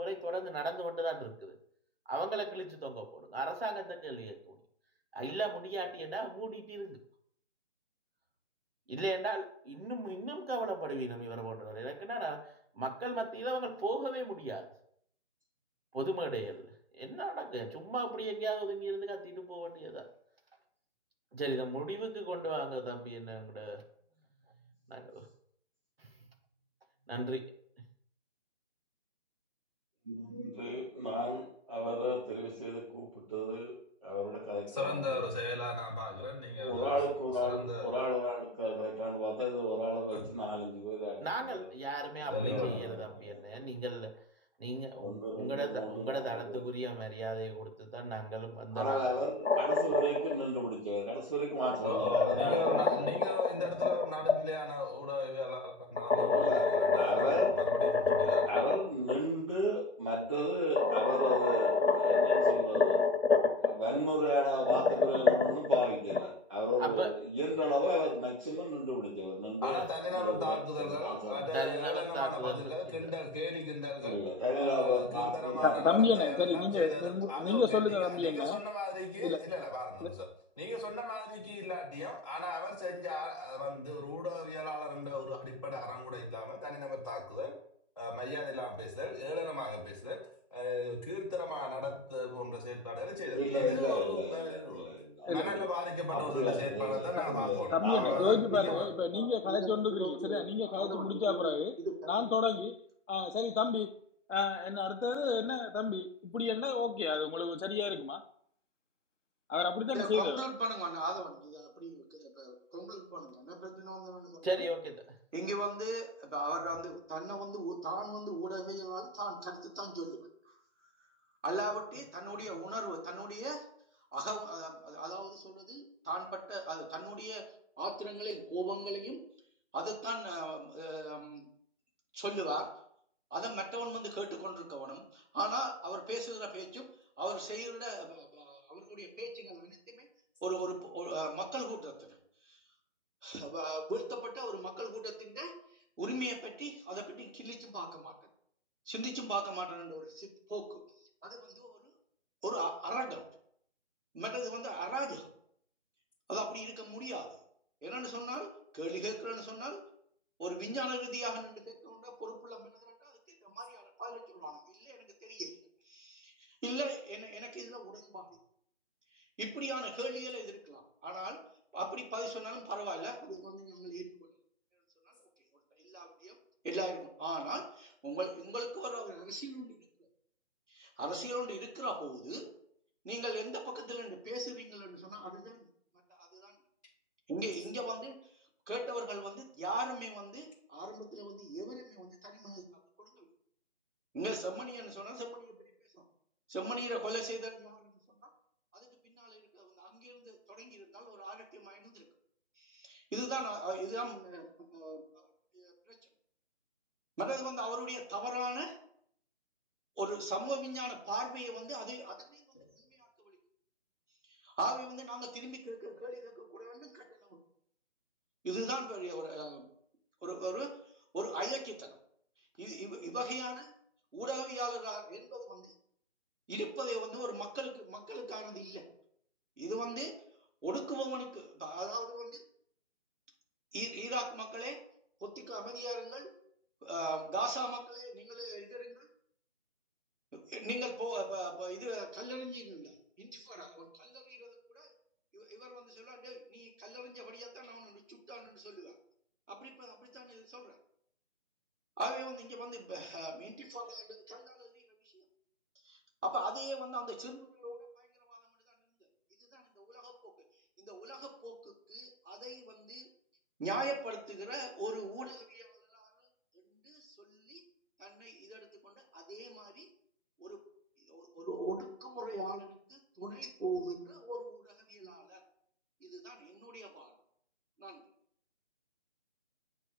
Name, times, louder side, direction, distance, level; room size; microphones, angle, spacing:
voice 1, 0.0-1.5 2.1-4.5 5.1-7.0 8.9-12.4 12.8-14.7 15.9-16.6 16.9-20.0 21.3-23.8 24.9-25.3 26.0-26.1 27.1-27.4 41.2-44.1 44.6-49.3 66.8-67.1 69.7-69.8 71.5-72.6 73.0-73.1 114.4-114.9, right 2 dB, 55° right, 1.3 m, -37 dB
voice 2, 30.1-33.7 34.0-35.3 36.6-41.6 42.3-43.0 43.2-43.8 45.0-46.6 48.7-53.1 56.1-56.7 56.9-57.5 58.1-63.0 63.6-69.8 70.1-71.5 74.0-76.1 93.3-95.6 96.1-98.3, equal, 30° right, 0.8 m, -34 dB
voice 3, 34.7-37.0 37.4-37.9 40.1-40.3 42.3-43.2 44.9-45.0 51.8-58.7 69.6-74.1 74.6-80.3 80.6-87.5 88.0-90.2 90.5-94.9 95.3-98.9 122.5-122.6 212.5-212.7, left 2 dB, 30° left, 0.7 m, -37 dB
sound 1, 49.2-50.3 51.5-54.4 56.0-58.8 59.1-59.2 60.2-60.3 60.8-63.7 64.5-66.2, left 4 dB, 60° left, 1.2 m, -28 dB
voice 4, 75.6-78.6 79.2-79.4 80.0-80.1 95.2-95.4 97.2-97.3 97.7-101.7 102.1-102.8 103.1-103.9 104.3-108.2 109.5-110.5, left 5 dB, 90° left, 0.8 m, -31 dB
voice 5, 99.1-101.5 102.0-102.1 109.9-114.7 115.3-120.5 121.4-123.6 124.1-127.4 127.8-129.2 129.7-131.5 132.1-132.7 133.3-136.8 137.2-140.1 140.4-142.2 142.5-142.6 143.2-145.5 146.0-148.1 148.9-150.8 151.2-151.9 152.4-153.2 154.1-155.3 156.3-157.3 157.8-158.5 158.7-159.8 160.4-165.5 165.9-168.3 169.2-171.4 171.7-174.0 175.1-175.2 175.8-176.3 176.6-179.8 180.7-182.5 183.0-185.6 186.1-186.5 187.3-188.2 188.7-192.6 193.2-193.3 194.1-195.6 196.5-198.0 198.7-202.0 202.6-204.5 204.7-205.2 205.5-205.7 207.2-208.8 210.0-212.4 214.4-217.0 218.4-219.7 220.2-220.7 221.1-221.9 222.6-223.7 224.1-225.7 226.5-228.8 229.6-230.1 230.6-232.4 233.7-234.8 235.2-236.3 236.8-239.1 240.3-244.5 244.7-244.9 245.3-248.9 249.5-250.8 252.0-254.7 255.8-258.4 259.5-260.1 260.8-263.1 263.6-266.1 266.7-267.6 268.0-269.9 270.4-270.6 271.1-275.4 276.0-277.1 277.8-278.0, right 1 dB, 80° right, 2.4 m, -40 dB
8.6 x 3.2 x 4.8 m
figure-of-eight pair, 170°, 36 cm